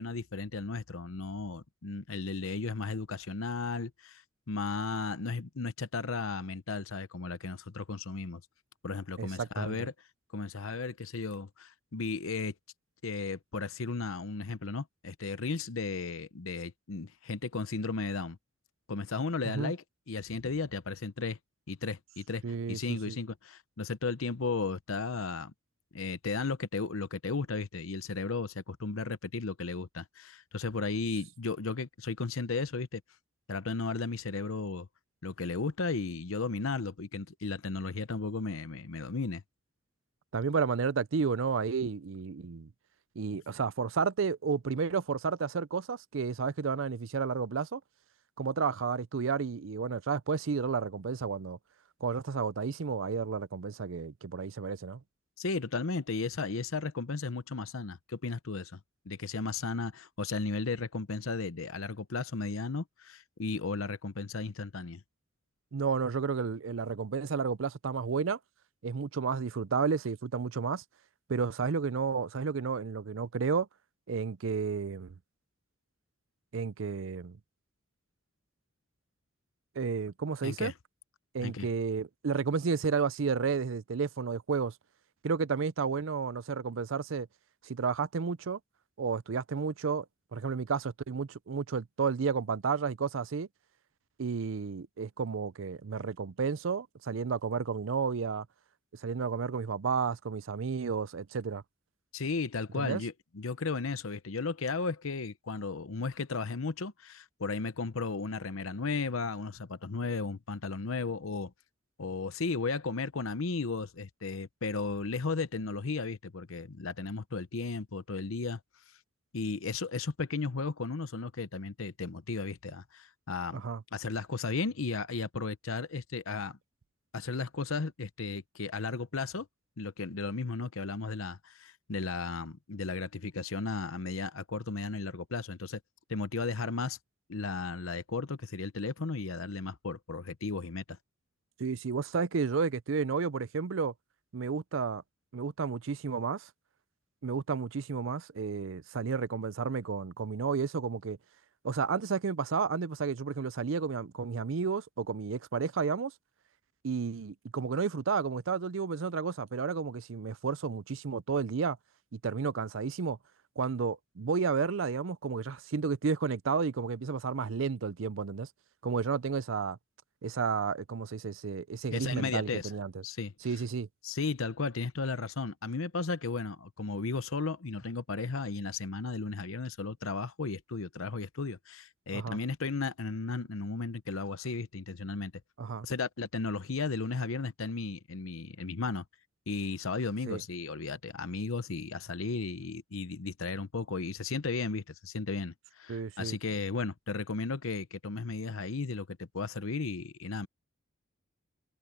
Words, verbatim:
diferente al nuestro. No, mm, el del de ellos es más educacional, más, no es, no es chatarra mental, ¿sabes? Como la que nosotros consumimos. Por ejemplo, comenzás a Exactamente. ver, comenzás a ver, qué sé yo, vi, eh, ch- eh, por decir una, un ejemplo, ¿no? Este, reels de, de mm, gente con síndrome de Down. Comenzás uno, le das Ujú. like y al siguiente día te aparecen tres y tres y tres y Sí, sí, cinco y sí. cinco. Entonces todo el tiempo está, eh, te dan lo que te, gu- lo que te gusta, ¿viste? Y el cerebro se acostumbra a repetir lo que le gusta. Entonces por ahí yo, yo que soy consciente de eso, ¿viste? Trato de no darle a mi cerebro lo que le gusta y yo dominarlo y que y la tecnología tampoco me, me, me domine. También para mantenerte activo, ¿no? Ahí y, y, y, o sea, forzarte, o primero forzarte a hacer cosas que sabes que te van a beneficiar a largo plazo, como trabajar, estudiar y, y bueno, ya después sí dar la recompensa cuando, cuando ya estás agotadísimo, ahí dar la recompensa que, que por ahí se merece, ¿no? Sí, totalmente. Y esa, y esa recompensa es mucho más sana. ¿Qué opinas tú de eso? De que sea más sana, o sea, el nivel de recompensa de, de a largo plazo, mediano, y o la recompensa instantánea. No, no, yo creo que el- el- la recompensa a largo plazo está más buena, es mucho más disfrutable, se disfruta mucho más, pero ¿sabes lo que no, sabes lo que no, en lo que no creo? En que, en que, eh, ¿cómo se ¿En qué? dice? ¿En En qué? que la recompensa tiene que ser algo así de redes, de teléfono, de juegos. Creo que también está bueno, no sé, recompensarse si trabajaste mucho o estudiaste mucho. Por ejemplo, en mi caso estoy mucho, mucho el- todo el día con pantallas y cosas así. Y es como que me recompenso saliendo a comer con mi novia, saliendo a comer con mis papás, con mis amigos, etcétera. Sí, tal cual. Yo, ¿Entendés? yo creo en eso, ¿viste? Yo lo que hago es que cuando un mes que trabajé mucho, por ahí me compro una remera nueva, unos zapatos nuevos, un pantalón nuevo, o, o sí, voy a comer con amigos, este, pero lejos de tecnología, ¿viste? Porque la tenemos todo el tiempo, todo el día. Y eso, esos pequeños juegos con uno son los que también te, te motiva, ¿viste? A, a Ajá. hacer las cosas bien y a y aprovechar, este, a hacer las cosas, este, que a largo plazo, lo que, de lo mismo, ¿no? Que hablamos de la, de la, de la gratificación a, a, media, a corto, mediano y largo plazo. Entonces, te motiva a dejar más la, la de corto, que sería el teléfono, y a darle más por, por objetivos y metas. Sí, sí, vos sabés que yo de que estoy de novio, por ejemplo, me gusta, me gusta muchísimo más. Me gusta muchísimo más eh, salir a recompensarme con, con mi novia, eso como que, o sea, antes, ¿sabes qué me pasaba? Antes pasaba que yo, por ejemplo, salía con, mi am- con mis amigos o con mi expareja, digamos, y, y como que no disfrutaba, como que estaba todo el tiempo pensando en otra cosa, pero ahora como que si me esfuerzo muchísimo todo el día y termino cansadísimo, cuando voy a verla, digamos, como que ya siento que estoy desconectado y como que empieza a pasar más lento el tiempo, ¿entendés? Como que yo no tengo esa, esa, eh, ¿cómo se dice? Ese, ese Esa gris mental que inmediatez, tenía antes. sí. Sí, sí, sí. Sí, tal cual, tienes toda la razón. A mí me pasa que, bueno, como vivo solo y no tengo pareja, y en la semana de lunes a viernes solo trabajo y estudio, trabajo y estudio. Eh, Ajá, También estoy en, una- en una- en un momento en que lo hago así, ¿viste? Intencionalmente. O ajá, sea, la, la tecnología de lunes a viernes está en mi, en mi, en mis manos. Y sábado y domingo, sí. sí, olvídate, amigos y a salir y, y di- distraer un poco. Y se siente bien, ¿viste? Se siente bien. Sí, Así sí. que, bueno, te recomiendo que, que tomes medidas ahí de lo que te pueda servir y, y nada.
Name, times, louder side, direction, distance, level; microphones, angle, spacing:
voice 1, 0.0-4.2 4.5-8.4 8.8-9.9 10.3-12.5 13.0-18.4 18.9-21.4 21.7-22.4 22.7-25.5 25.9-33.0 33.5-34.9 35.2-39.4 55.4-58.8 59.1-65.0 80.4-80.7 81.4-81.7 102.1-111.5 112.0-118.6 119.3-123.6 123.9-126.6 127.1-129.5 129.8-135.8 136.1-137.0 137.3-141.0 171.9-172.7 173.0-173.3 174.0-185.3 185.8-189.0 189.5-200.5, left 4 dB, 85° left, 0.8 m, -35 dB
voice 2, 9.2-9.9 19.4-19.7 22.4-23.2 40.3-42.7 43.2-47.8 48.4-51.6 52.0-55.0 65.7-68.4 68.8-70.8 71.3-73.7 74.1-75.1 76.5-77.4 79.8-80.7 81.3-84.7 85.2-87.3 87.6-88.6 89.0-90.1 90.3-93.5 94.2-98.5 99.0-101.6 102.7-103.0 123.5-123.8 141.6-143.9 144.3-145.0 145.3-146.5 147.2-151.2 151.6-156.1 156.8-161.8 162.1-163.2 163.6-168.5 168.8-169.8 170.2-172.9 173.4-173.9 182.1-182.4 185.6-185.9 190.3-190.4 195.9-196.4, right 5 dB, 75° right, 0.5 m, -32 dB
head